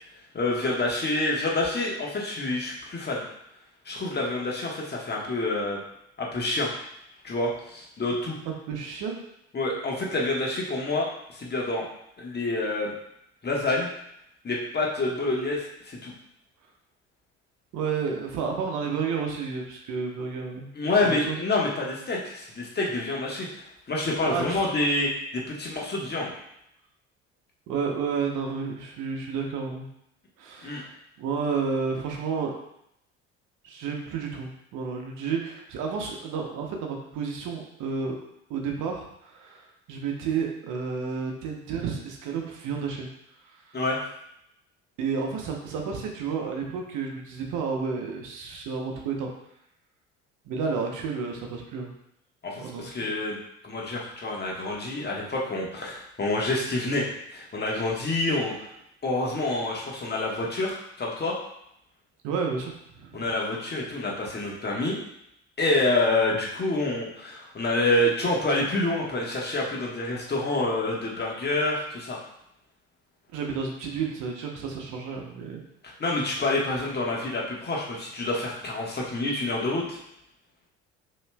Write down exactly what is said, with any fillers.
Euh, viande hachée, viande hachée, en fait, je suis, je suis plus fan. Je trouve la viande hachée, en fait, ça fait un peu, euh, un peu chiant, tu vois, dans tout. Un peu chiant? Ouais, en fait, la viande hachée, pour moi, c'est bien dans les euh, lasagnes, les pâtes bolognaises, c'est tout. Ouais, enfin, à part dans les burgers aussi, parce que burger. Ouais, mais non, mais t'as des steaks, c'est des steaks de viande hachée. Moi, je te parle Ah, vraiment je- des, des petits morceaux de viande. ouais, ouais, non, ouais, je suis je suis d'accord. Ouais. Mm. Moi, euh, franchement, j'aime plus du tout. Voilà, je le dis. Parce qu'avant, je- non, en fait, dans ma position euh, au départ, je mettais euh, tenders, escalope, viande hachée. Ouais. Et en fait, ça, ça passait, tu vois. À l'époque, je me disais pas, ah ouais, c'est vraiment trop éteint. Mais là, à l'heure actuelle, ça passe plus, hein. En fait, c'est parce Vraiment. que, comment dire, tu vois, on a grandi, à l'époque, on, on mangeait ce qui venait. On a grandi, on, heureusement, on- je pense qu'on a la voiture, comme toi. Ouais, bien sûr. On a la voiture et tout, on a passé notre permis. Et euh, du coup, on, on a, tu vois, on peut aller plus loin, on peut aller chercher un peu dans des restaurants euh, de burgers, tout ça. J'habite dans une petite ville, ça veut dire que ça, ça change rien. Mais... Non, mais tu peux aller par exemple dans la ville la plus proche, même si tu dois faire quarante-cinq minutes, une heure de route.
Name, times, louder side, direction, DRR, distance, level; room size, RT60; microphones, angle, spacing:
voice 1, 0.3-3.2 3.8-5.8 6.2-6.7 7.2-8.4 9.5-11.9 12.2-12.9 13.4-13.9 14.4-16.1 20.7-23.5 23.9-26.3 30.6-30.8 43.7-44.0 52.4-53.4 53.6-58.7 59.0-61.3 63.1-65.0 65.6-72.2 75.8-80.0, left 2 dB, 30° left, -3 dB, 1.3 m, -27 dB
voice 2, 8.4-9.2 17.7-20.7 21.0-21.4 24.2-24.7 27.7-29.9 30.4-32.5 33.6-38.2 38.5-43.1 45.0-49.3 50.5-51.9 52.6-53.0 62.2-63.3 73.3-75.6, right 5 dB, 60° right, 1 dB, 0.9 m, -31 dB
5.5 x 3.1 x 2.3 m, 0.77 s
hypercardioid pair, 60°, 34 cm